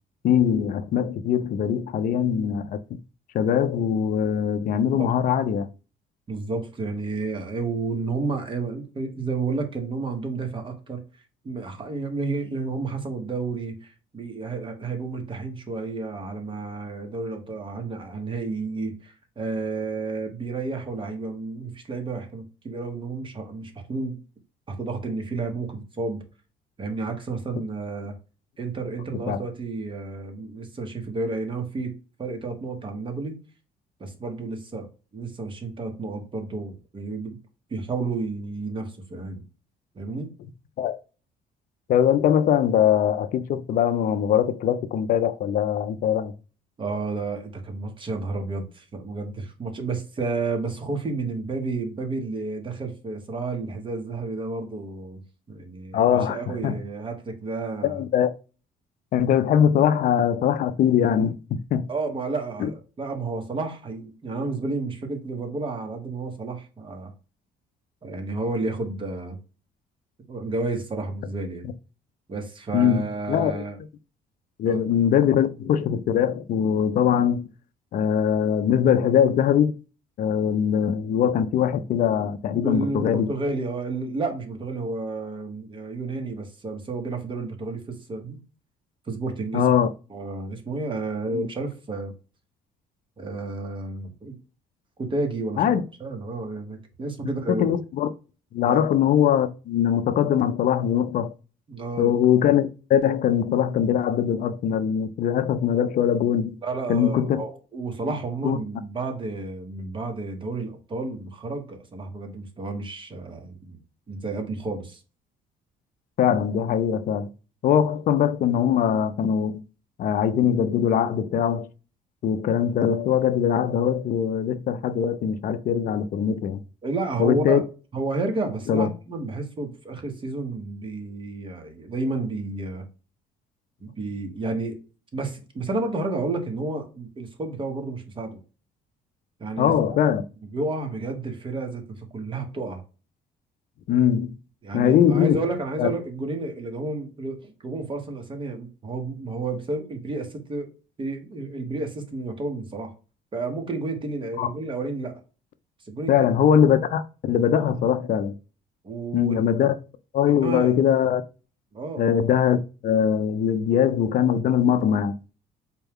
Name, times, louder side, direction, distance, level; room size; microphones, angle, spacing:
voice 1, 0.2-2.8 3.3-5.7 29.3-29.4 40.8-41.0 41.9-46.3 55.9-56.7 57.8-58.3 59.1-61.4 61.7-61.9 62.6-62.7 72.7-73.6 74.6-77.5 77.9-79.7 80.2-83.3 89.5-89.9 91.3-91.5 95.6-95.8 97.5-98.1 98.5-101.3 102.0-106.6 106.9-107.4 108.4-108.6 116.2-117.3 117.6-119.6 120.0-121.7 122.2-126.6 127.2-127.6 128.7-128.9 139.6-140.2 143.9-144.3 144.7-145.4 145.8-145.9 154.4-154.5 156.1-158.3 159.1-159.8 160.1-161.2 162.0-165.1, left 9 dB, 55° left, 0.5 m, -21 dB
voice 2, 6.3-11.0 11.4-24.2 24.7-26.2 26.8-28.1 28.6-31.9 32.2-33.4 34.0-34.9 35.1-37.4 37.7-39.4 39.9-40.3 46.8-55.2 55.5-58.0 61.9-67.1 68.0-69.4 70.3-71.7 72.3-73.8 74.7-74.8 82.6-88.4 89.0-89.7 90.1-92.1 93.2-94.4 95.0-97.7 98.7-98.8 101.7-102.2 106.6-113.8 114.1-115.0 126.8-127.6 127.9-132.8 133.8-134.8 135.1-138.4 139.4-139.7 140.4-142.8 144.6-150.7 151.0-152.9 153.3-155.2 155.8-156.3 157.5-157.8 158.8-159.4 160.3-160.8 161.7-162.1, right 3 dB, 30° right, 1.1 m, -31 dB
4.4 x 2.2 x 3.4 m
cardioid pair, 110°, 17 cm